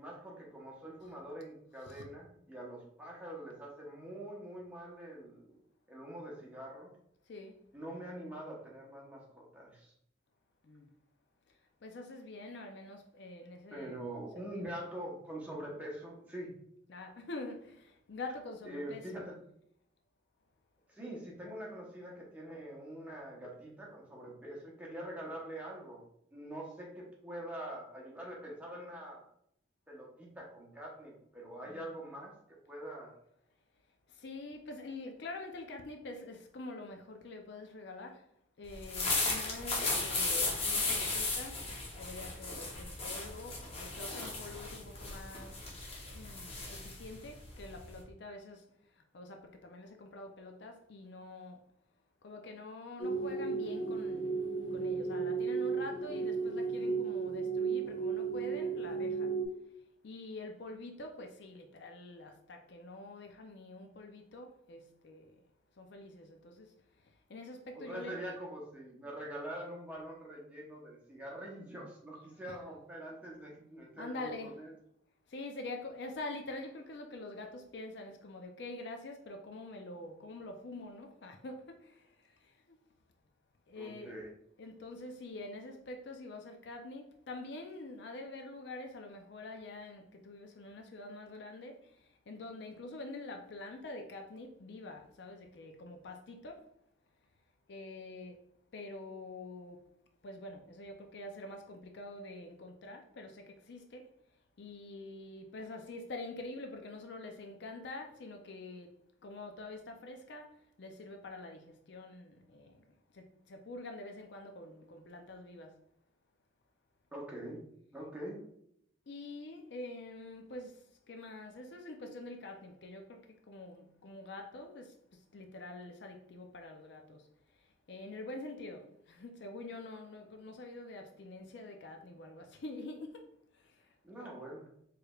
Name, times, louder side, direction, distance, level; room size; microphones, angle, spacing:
voice 1, 0.0-5.6 5.9-6.9 7.7-9.9 13.7-16.6 18.7-19.4 20.9-26.0 26.3-29.2 29.9-33.1 67.7-74.7 83.7-84.3 117.1-117.6 117.9-118.4 134.0-134.7, right 1 dB, 10° right, 0.9 m, -44 dB
voice 2, 11.8-14.0 14.4-14.7 16.9-17.6 18.1-19.2 31.7-31.8 34.2-38.1 38.6-41.5 42.0-43.5 43.8-45.5 46.1-48.6 49.1-51.5 52.2-54.4 54.7-59.3 60.0-65.3 65.8-66.7 67.3-68.2 72.5-72.6 74.0-74.5 75.3-81.6 83.7-84.1 84.6-91.7 92.3-96.6 97.7-98.4 98.7-99.8 100.2-104.0 104.6-108.9 109.2-110.4 110.8-111.6 111.9-112.7 113.5-115.7 119.1-120.7 121.1-123.2 123.5-124.9 125.3-127.2 127.9-133.1 134.2-134.3, left 2 dB, 60° left, 0.4 m, -46 dB
sound 1, 38.7-48.0, left 3 dB, 30° left, 0.7 m, -35 dB
sound 2, 53.0-59.5, right 5 dB, 80° left, 0.9 m, -34 dB
4.7 x 3.1 x 2.3 m
head